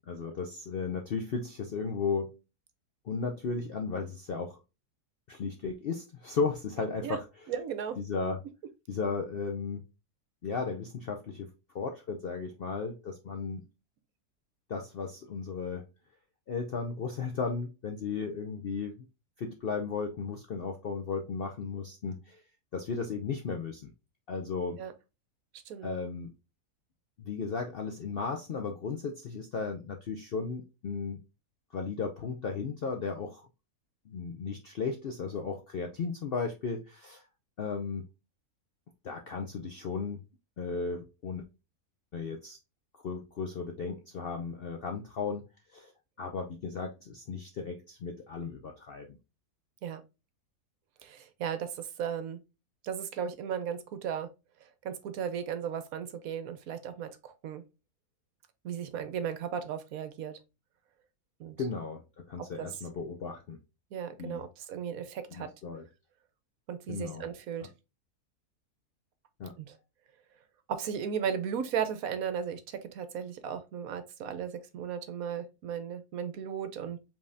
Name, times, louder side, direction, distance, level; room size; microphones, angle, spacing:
voice 1, 0.1-2.4 3.1-4.6 5.3-7.2 8.0-8.4 8.9-9.8 10.4-11.5 11.7-13.6 14.7-15.8 16.5-19.1 19.4-22.4 22.7-23.9 24.3-24.8 25.8-26.3 27.2-31.2 31.7-33.4 34.1-37.2 37.6-38.0 39.0-40.2 40.6-41.4 42.1-42.6 43.0-45.4 45.7-45.9 46.2-49.2 61.6-62.0 62.3-63.6 64.2-64.4 65.3-65.9 66.9-67.2 69.4-69.5, left 5 dB, 65° left, 0.5 m, -35 dB
voice 2, 7.5-8.0 24.8-24.9 25.7-25.9 49.8-50.0 51.0-52.4 52.8-54.3 54.6-57.6 58.6-60.4 61.4-61.6 62.6-62.7 63.9-65.5 66.7-67.7 69.6-69.8 70.7-77.0, right 8 dB, 70° right, 1.0 m, -36 dB
5.2 x 3.5 x 2.6 m
omnidirectional pair, 1.7 m